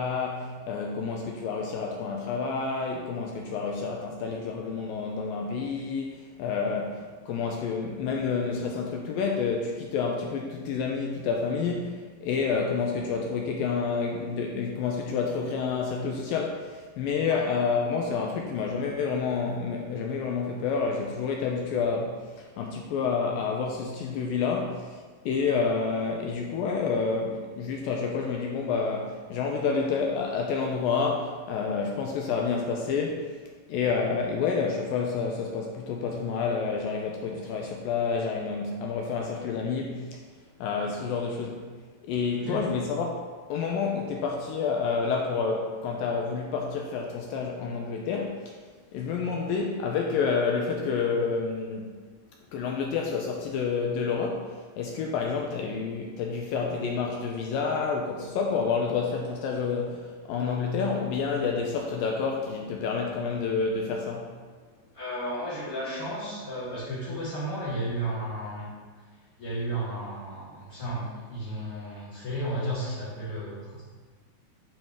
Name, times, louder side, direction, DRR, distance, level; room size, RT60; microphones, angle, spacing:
voice 1, 0.0-33.3 33.7-40.2 40.6-41.7 42.0-48.5 48.9-51.9 52.5-64.3, left 5 dB, 85° left, 1 dB, 2.1 m, -29 dB
voice 2, 64.9-68.7 69.4-73.8, right 1 dB, 50° left, -10 dB, 1.8 m, -33 dB
10.5 x 5.4 x 3.5 m, 1.5 s
omnidirectional pair, 4.7 m